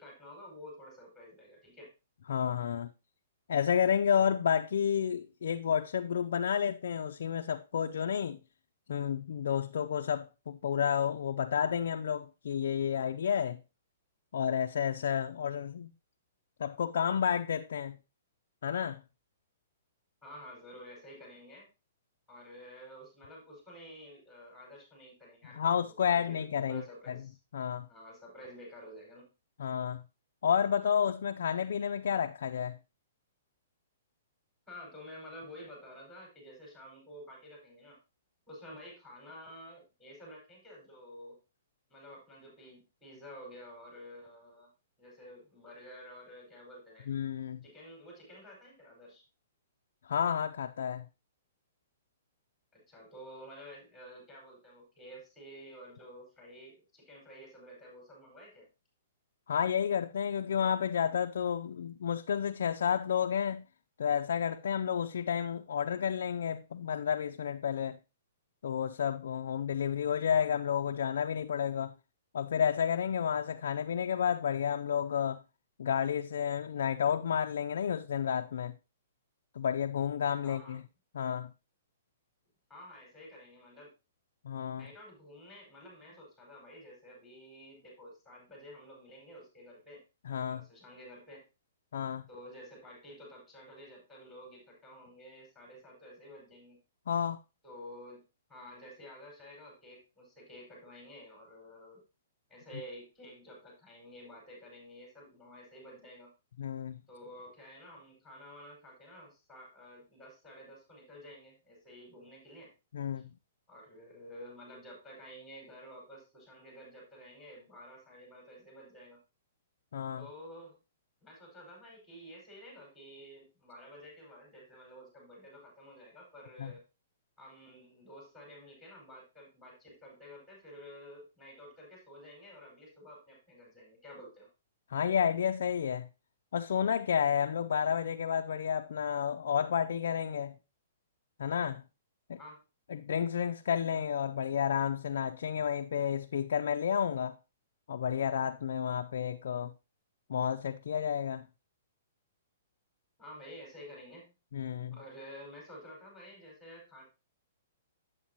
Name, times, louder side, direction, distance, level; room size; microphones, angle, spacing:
voice 1, 0.0-1.9 20.2-21.7 22.3-27.4 27.9-29.3 34.7-38.0 38.5-41.4 41.9-44.7 45.0-47.1 47.6-49.2 52.7-58.7 80.4-80.8 82.7-83.9 84.8-90.0 90.5-91.4 92.3-96.8 97.6-98.2 98.5-102.0 102.5-106.3 107.1-112.7 113.2-113.3 113.7-119.2 120.2-120.8 121.2-126.8 127.4-134.5 142.4-142.6 153.2-154.3 154.9-157.0, equal, ahead, 5.2 m, -51 dB
voice 2, 2.3-2.9 3.5-8.4 8.9-13.6 14.3-15.9 16.6-18.0 18.6-19.0 25.5-26.8 27.5-27.9 29.6-30.0 30.4-32.8 47.1-47.6 50.0-51.1 59.5-63.6 64.0-68.0 68.6-71.9 72.3-75.4 75.8-78.7 79.5-80.8 81.1-81.5 84.4-84.9 90.2-90.6 91.9-92.3 97.1-97.4 106.6-107.0 112.9-113.3 119.9-120.3 126.6-126.7 134.9-136.1 136.5-140.6 141.4-141.8 142.3-142.4 142.9-147.4 147.9-149.7 150.3-151.4 154.5-155.0, left 8 dB, 75° left, 0.4 m, -31 dB
8.5 x 8.1 x 2.9 m
hypercardioid pair, 155°, 0 cm